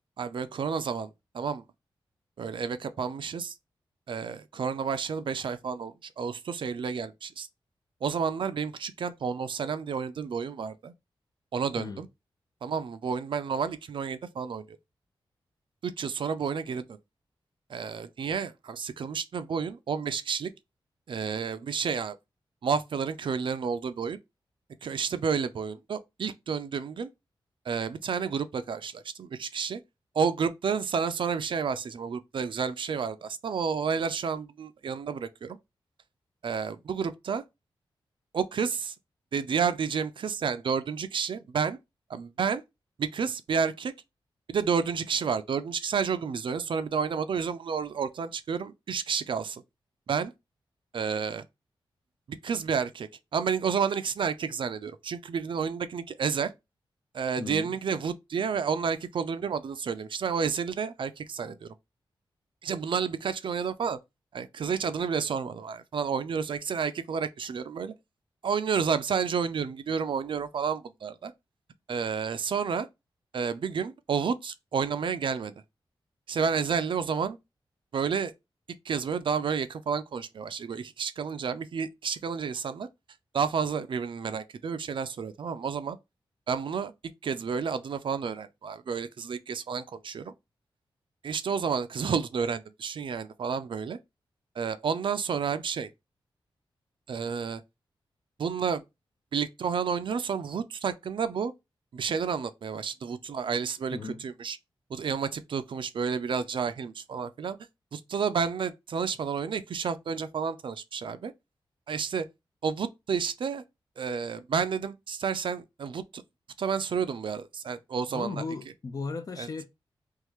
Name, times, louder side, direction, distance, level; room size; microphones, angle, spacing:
voice 1, 0.2-1.1 1.3-1.6 2.4-3.5 4.1-7.5 8.0-10.9 11.5-12.1 12.6-14.6 15.8-17.0 17.7-20.5 21.1-22.2 22.6-24.2 24.8-27.1 27.7-29.8 30.1-35.6 36.4-37.4 38.3-38.9 39.3-41.8 42.1-42.6 43.0-43.9 44.5-49.6 50.1-50.3 50.9-51.4 52.3-56.5 57.1-61.7 62.6-64.0 64.3-67.9 68.4-71.3 71.9-72.9 73.3-75.5 76.3-77.4 77.9-78.3 78.9-82.9 83.3-86.0 86.5-86.9 87.2-90.3 91.2-94.0 94.6-95.9 97.1-97.6 98.4-98.8 99.3-101.5 101.9-104.6 104.9-107.6 107.9-111.3 111.9-112.3 112.6-113.6 114.0-116.2 116.6-118.4 119.4-119.5, right 6 dB, 65° right, 0.5 m, -30 dB
voice 2, 11.8-12.1 57.4-57.7 103.9-104.2 118.1-119.7, left 4 dB, 40° left, 0.7 m, -36 dB
3.6 x 3.1 x 3.0 m
wide cardioid pair, 130°, 9 cm